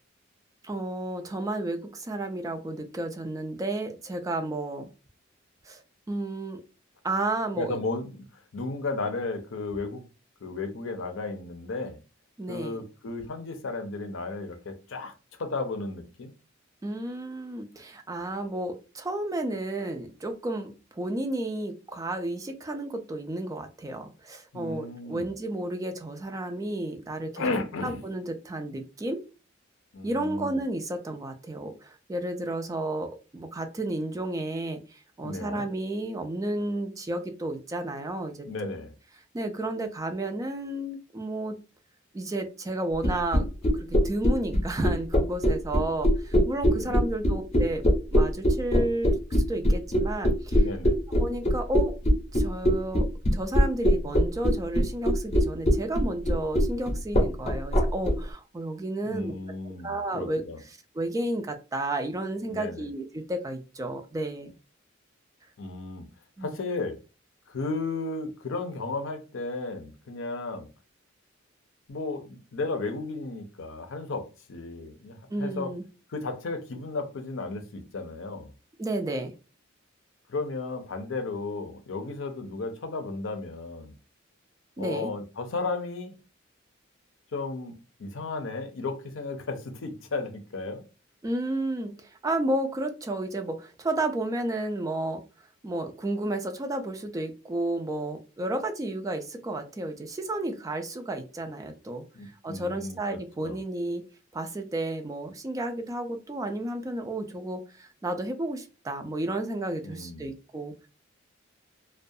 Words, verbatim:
어 저만 외국 사람이라고 느껴졌는데 제가 뭐 음 아 그래서 뭐 뭐 누군가 나를 그 외국 그 외국에 나가 있는데 네. 그 그 현지 사람들이 나를 이렇게 쫙 쳐다보는 느낌? 음. 아 뭐 처음에는 쪼끔 본인이 과의식하는 것도 있는 것 같아요. 어 음. 왠지 모르게 저 사람이 나를 계속 쳐다보는 듯한 느낌? 이런 음. 거는 있었던 것 같아요. 예를 들어서 뭐 같은 인종의 어 네. 사람이 없는 지역이 또 있잖아요. 이제 네네. 네 그런 데 가면은 뭐 이제 제가 워낙 그렇게 드무니깐 그곳에서 물론 그 사람들도 네 마주칠 수도 있겠지만 네네. 보니까 어 저 저 사람들이 먼저 저를 신경 쓰기 전에 제가 먼저 신경 쓰이는 거예요. 이제 '어 어 여기는 뭔가 음 내가 외 그렇구나. 외계인 같다.' 이런 네네. 생각이 들 때가 있죠. 네. 음. 음. 사실 그 그런 경험할 땐 그냥 뭐 내가 외국인이니까 할 수 없지 그냥 해서 음. 그 자체가 기분 나쁘진 않을 수 있잖아요. 네네. 그러면 반대로 여기서도 누가 쳐다본다면 네. '어 저 사람이 좀 이상하네.' 이렇게 생각할 수도 있지 않을까요? 음. 아 뭐 그렇죠. 이제 뭐 쳐다보면은 뭐 뭐 궁금해서 쳐다볼 수도 있고 뭐 여러 가지 이유가 있을 것 같아요. 이제 시선이 갈 수가 있잖아요 또. 음 어 저런 음 스타일이 그렇죠. 본인이 봤을 때 뭐 신기하기도 하고 또 아니면 한편으로 '어 저거 나도 해 보고 싶다.' 뭐 이런 생각이 들 수도 음. 있고.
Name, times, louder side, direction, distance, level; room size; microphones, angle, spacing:
voice 1, 0.6-4.9 5.6-5.8 6.1-6.6 7.0-7.8 12.4-12.8 16.8-27.4 27.8-29.2 30.0-38.5 39.3-41.5 42.1-43.4 43.7-47.8 48.1-50.7 51.2-52.0 52.3-59.4 59.8-60.4 60.7-64.5 66.4-66.5 75.3-75.8 78.8-79.3 84.8-85.1 91.2-95.2 95.6-104.0 104.3-110.9, right 1 dB, 15° right, 0.3 m, -32 dB
voice 2, 7.6-8.2 8.5-10.0 10.4-12.0 12.5-15.1 15.4-16.3 24.5-25.2 27.4-28.0 29.9-30.6 35.2-35.7 38.5-38.9 46.7-47.0 50.6-51.0 59.0-60.6 62.5-62.9 65.6-66.1 66.4-67.0 67.5-70.7 71.9-75.7 76.1-78.5 80.3-83.9 84.8-86.1 87.3-90.8 102.1-103.6 109.8-110.3, left 3 dB, 75° left, 0.5 m, -34 dB
sound 1, 43.0-58.2, equal, 35° left, 0.6 m, -21 dB
2.3 x 2.2 x 2.6 m
head